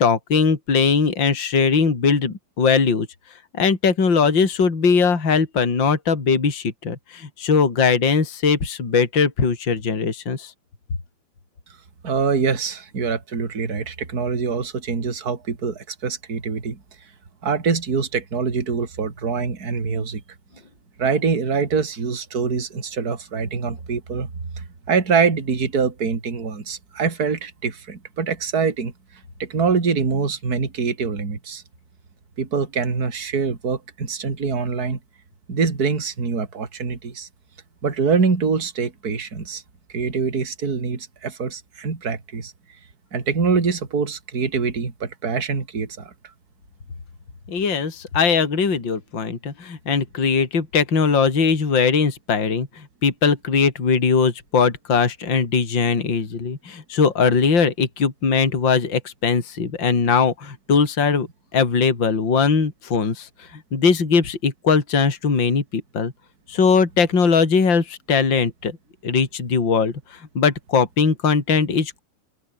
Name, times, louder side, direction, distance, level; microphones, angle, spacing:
voice 1, 0.0-3.1 3.5-10.5 47.5-61.3 61.5-63.3 63.7-66.1 66.5-68.8 69.0-72.0, left 5 dB, 30° left, 4.2 m, -20 dB
voice 2, 12.0-16.8 17.4-20.2 21.0-24.3 24.6-28.9 29.4-31.6 32.4-35.0 35.5-37.3 37.8-39.6 39.9-42.5 43.1-46.1, right 5 dB, 25° right, 3.2 m, -24 dB
omnidirectional pair, 4.7 m